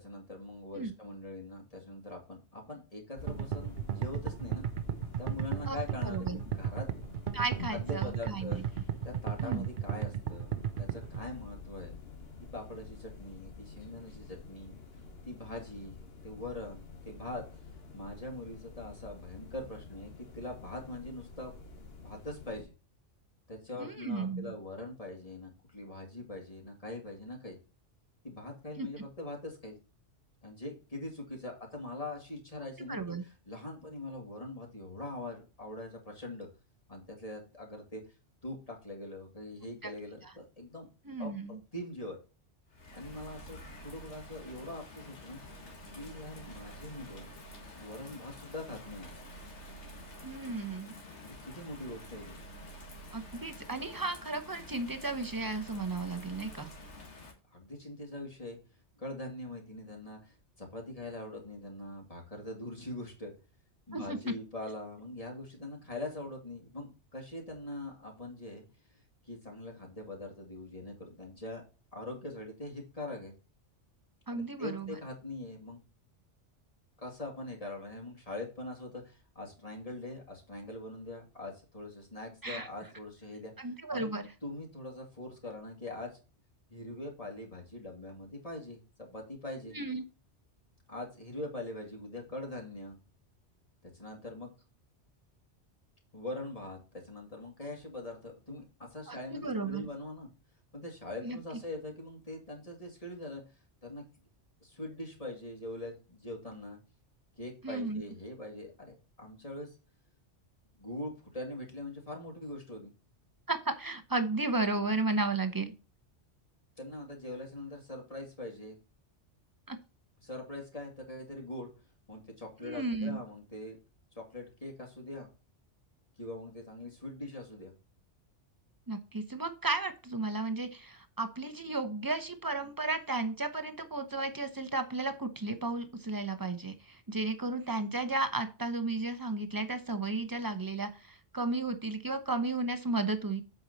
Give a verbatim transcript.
त्याच्यानंतर मग हं. वरिष्ठ मंडळींना, त्याच्यानंतर आपण. आपण एकत्र बसून जेवतच नाही ना. त्या मुलांना काय अगदी कळणार आहे, बरोबर. की घरात काय खायचं, काय खाद्यपदार्थ, नाही. त्या हं. ताटामध्ये काय असतं, त्याचं काय महत्त्व आहे. ती पापडाची चटणी, ती शेंगदाण्याची चटणी, ती भाजी, ते वरण, ते भात. माझ्या मुलीचा तर असा भयंकर प्रश्न आहे, की तिला भात म्हणजे नुसता भातच पाहिजे. त्याच्यावरती ना हं. तिला वरण पाहिजे, ना कुठली भाजी पाहिजे, ना काही पाहिजे, ना काही. ती भात खाईल म्हणजे फक्त भातच खाईल. म्हणजे किती चुकीचं. आता मला अशी इच्छा राहायची अगदी ना, की बरोबर. लहानपणी मला वरण-भात एवढा आवा आवडायचा प्रचंड आणि त्यातल्या त्यात अगर ते तूप टाकलं गेलं, काही खूप हे केलं गेलं, टाकलेला. तर एकदम हं. अप्रतिम जेवण. आणि मला असं कुठं-कुठं असं एवढा अफसोस होतो ना, की यार माझी मुलं वरण-भात सुद्धा खात नाही. हं. किती मोठी गोष्ट आहे ही. अगदीच आणि हा खरोखर चिंतेचा विषय आहे असं म्हणावं लागेल नाही का? अगदी चिंतेचा विषय आहे. कडधान्य माहिती नाही त्यांना, चपाती खायला आवडत नाही त्यांना, भाकर तर दूरची गोष्ट. भाजी-पाला मग ह्या गोष्टी त्यांना खायलाच आवडत नाही. मग कसे त्यांना आपण जे आहे, की चांगले खाद्यपदार्थ देऊ जेणेकरून त्यांच्या आरोग्यासाठी ते हितकारक आहे. आणि अगदी तेच ते बरोबर. खात नाहीये. मग कसं आपण हे करावं म्हणजे मग शाळेत पण असं होतं, आज ट्रायंगल डे, आज ट्रायंगल बनवून द्या, आज थोडेसे स्नॅक्स द्या, आज थोडंसं हे द्या. अगदी अरे बरोबर. तुम्ही थोडासा फोर्स करा ना, की आज हिरवे पालेभाजी डब्यामध्ये पाहिजे, चपाती पाहिजे. हं. आज हिरव्या पालेभाजी, उद्या कडधान्य, त्याच्यानंतर मग वरण-भात, त्याच्यानंतर मग काही असे पदार्थ तुम्ही असा अगदी शाळेमध्ये शेड्यूल बरोबर. बनवा ना. पण त्या शाळेतूनच असं नक्कीच. येतं, की मग ते त्यांचं ते शेड्यूल झालं. त्यांना स्वीट डिश पाहिजे जेवल्या जेवताना, केक पाहिजे, हं. हे पाहिजे. अरे आमच्या वेळेस गूळ फुटाणे भेटले म्हणजे फार मोठी गोष्ट होती. अगदी बरोबर म्हणावं लागेल. त्यांना आता जेवल्याच्या नंतर सरप्राईज पाहिजे. सरप्राईज काय तर काहीतरी गोड. मग ते चॉकलेट असू द्या, हं. मग ते चॉकलेट केक असू द्या किंवा मग ते चांगली स्वीट डिश असू द्या. नक्कीच. मग काय वाटतं तुम्हाला म्हणजे आपली जी योग्य अशी परंपरा त्यांच्यापर्यंत पोहोचवायची असेल, तर आपल्याला कुठले पाऊल उचलायला पाहिजे? जेणेकरून त्यांच्या ज्या आत्ता तुम्ही ज्या सांगितल्या त्या सवयी ज्या लागलेल्या कमी होतील किंवा कमी होण्यास मदत होईल?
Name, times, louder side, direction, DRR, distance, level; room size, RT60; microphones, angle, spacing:
voice 1, 0.0-4.6 5.2-6.9 7.7-8.6 9.0-10.5 10.8-12.0 12.5-14.7 15.2-17.6 17.9-21.6 22.0-22.7 23.5-27.6 28.2-29.8 30.4-36.5 36.9-38.0 38.4-40.9 41.2-41.3 41.7-42.2 42.9-45.6 45.9-47.3 47.7-49.2 51.2-52.4 57.5-58.6 59.0-63.3 63.9-68.6 69.2-71.6 71.9-73.3 74.3-75.8 77.0-84.1 84.4-86.2 86.7-89.7 90.9-93.0 93.8-94.5 96.1-100.3 100.7-103.4 103.8-104.0 104.6-106.8 107.4-109.8 110.8-112.9 116.8-118.8 120.2-121.7 122.1-123.8 124.2-125.3 126.2-127.7, left 1 dB, 30° left, 0 dB, 2.5 m, -42 dB
sound 1, 3.2-22.6, left 5 dB, 60° left, 1.5 m, -48 dB
sound 2, 3.3-11.2, right 10 dB, 55° right, 0.6 m, -34 dB
voice 2, 6.0-6.4 7.3-8.6 9.4-9.7 23.8-24.5 28.8-28.9 32.9-33.2 39.8-39.9 41.1-41.6 50.2-50.9 53.1-56.7 63.9-64.3 74.3-74.9 82.4-82.7 83.6-84.3 89.7-90.0 99.1-99.9 101.2-101.4 107.6-108.0 113.5-115.7 119.7-119.8 122.6-123.2 128.9-143.4, right 3 dB, 20° right, 9 dB, 0.7 m, -34 dB
Bird vocalization bird call bird song / Rain, 42.7-57.3, equal, 75° left, 2.1 m, -49 dB
7.9 x 5.2 x 4.1 m, 0.32 s
omnidirectional pair, 1.2 m